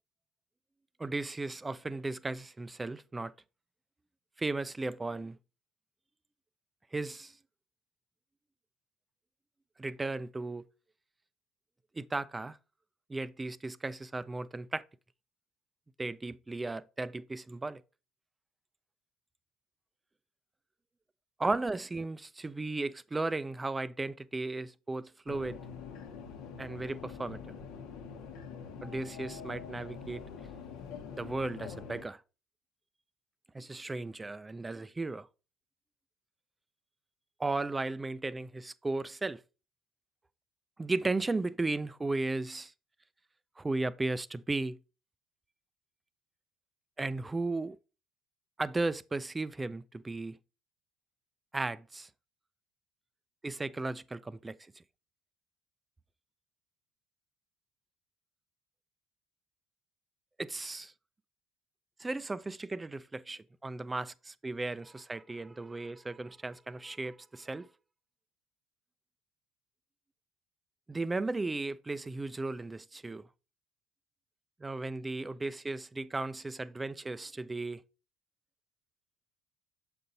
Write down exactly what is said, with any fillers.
Odysseus often disguises himself, not famously upon his return to Ithaca, yet these disguises are more than practical. They deeply are they are deeply symbolic. Honor seems to be exploring how identity is both fluid and very performative. Odysseus might navigate the world as a beggar, as a stranger, and as a hero, all while maintaining his core self. The tension between who he is, who he appears to be, and who others perceive him to be adds the psychological complexity. It's it's a very sophisticated reflection on the masks we wear in society and the way circumstance kind of shapes the self. The memory plays a huge role in this too. You know, when the Odysseus recounts his adventures to the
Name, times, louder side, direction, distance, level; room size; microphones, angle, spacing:
voice 1, 1.0-3.3 4.4-5.4 6.9-7.4 9.8-10.6 11.9-12.6 13.1-14.8 16.0-17.8 21.4-25.6 26.6-27.5 28.8-30.2 31.2-32.2 33.5-35.3 37.4-39.4 40.8-42.7 43.6-44.8 47.0-47.8 48.6-50.4 51.5-52.1 53.4-54.8 60.4-60.9 62.0-67.7 70.9-73.3 74.6-77.8, right 2 dB, 20° right, 0.3 m, -35 dB
sound 1, 25.3-32.0, left 6 dB, 70° left, 1.0 m, -45 dB
6.8 x 3.9 x 3.9 m
hypercardioid pair, 70°, 0 cm